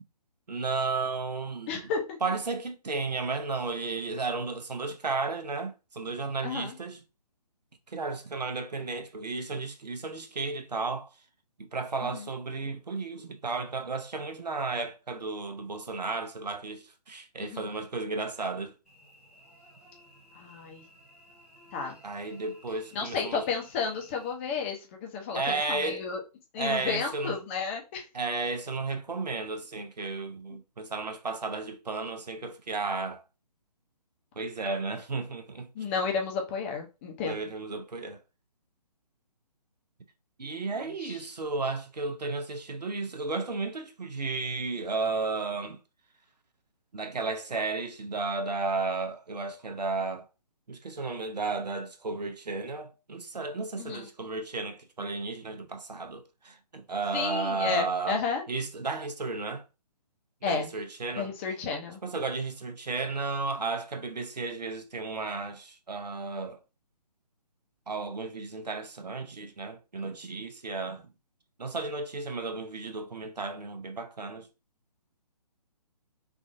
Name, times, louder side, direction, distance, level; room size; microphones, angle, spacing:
voice 1, 0.5-1.8 2.2-7.0 7.9-11.1 11.6-18.7 22.0-23.4 25.3-26.0 26.6-27.3 28.1-33.2 34.4-35.7 37.2-38.2 40.4-45.8 46.9-50.3 50.7-58.2 58.5-59.6 60.5-61.3 62.0-66.6 67.9-71.1 71.6-74.5, right 3 dB, 80° right, 0.7 m, -33 dB
voice 2, 1.7-2.2 6.4-6.7 12.0-12.3 17.4-17.8 20.3-20.9 21.7-22.0 22.9-26.2 26.5-28.1 30.5-30.6 35.7-37.4 40.8-41.2 53.8-54.1 57.1-58.4 60.4-60.7 61.2-62.0, left 5 dB, 20° left, 0.6 m, -32 dB
Cricket / Buzz, 18.8-24.3, equal, ahead, 1.1 m, -56 dB
3.6 x 2.5 x 2.6 m
figure-of-eight pair, 140°, 21 cm